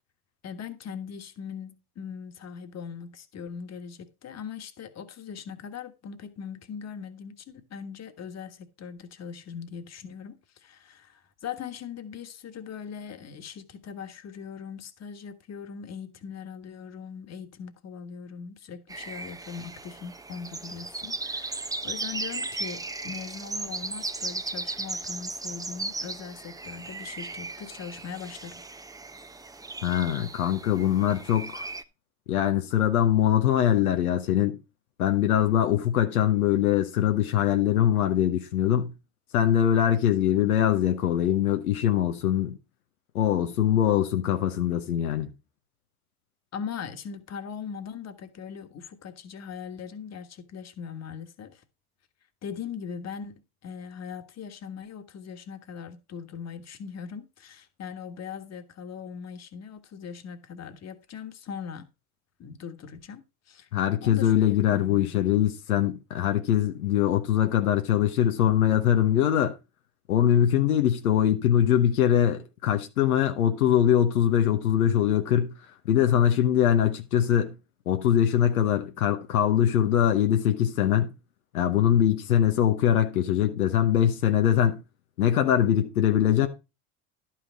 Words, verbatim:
E, ben kendi işimin mm, sahibi olmak istiyorum gelecekte. Ama işte otuz yaşına kadar bunu pek mümkün görmediğim için önce özel sektörde çalışırım diye düşünüyorum. Zaten şimdi bir sürü böyle şirkete başvuruyorum, staj yapıyorum, eğitimler alıyorum, eğitim kovalıyorum. Sürekli bir şeyler yapıyorum, aktifim, onu da biliyorsun. O yüzden diyorum ki mezun olur olmaz böyle çalışma ortamını sevdiğim özel sektörde bir şirkette çalışmaya başlarım. Ha, kanka bunlar çok yani sıradan monoton hayaller ya senin. Ben biraz daha ufuk açan böyle sıra dışı hayallerim var diye düşünüyordum. Sen de öyle herkes gibi beyaz yaka olayım, yok işim olsun, o olsun, bu olsun kafasındasın yani. Ama şimdi para olmadan da pek öyle ufuk açıcı hayallerin gerçekleşmiyor maalesef. Dediğim gibi ben e, hayatı yaşamayı otuz yaşına kadar durdurmayı düşünüyorum. Yani o beyaz yakalı olma işini otuz yaşına kadar yapacağım, sonra durduracağım. O Herkes da öyle şu girer bu işe reis. Sen herkes diyor otuza kadar çalışır sonra yatarım diyor da o mümkün değil işte. O ipin ucu bir kere kaçtı mı otuz oluyor, otuz beş, otuz beş oluyor, kırk. Bir de sana şimdi yani açıkçası otuz yaşına kadar kal- kaldı şurada yedi sekiz senen. Ya bunun bir iki senesi okuyarak geçecek desem beş senede sen ne kadar biriktirebileceksin?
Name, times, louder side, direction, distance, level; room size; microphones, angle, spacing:
voice 1, 0.4-28.6 46.5-51.6 52.4-53.3 53.6-61.9 62.4-63.7 64.0-65.2, left 7 dB, 40° left, 1.5 m, -40 dB
sound 1, 18.9-31.8, right 3 dB, 10° right, 0.6 m, -36 dB
voice 2, 29.8-31.7 32.3-34.6 35.0-38.9 39.3-42.6 43.1-45.3 63.7-69.6 70.1-75.5 75.8-77.5 77.9-81.1 81.5-84.8 85.2-86.5, left 10 dB, 90° left, 0.9 m, -22 dB
11.0 x 6.0 x 4.4 m
hypercardioid pair, 75°, 42 cm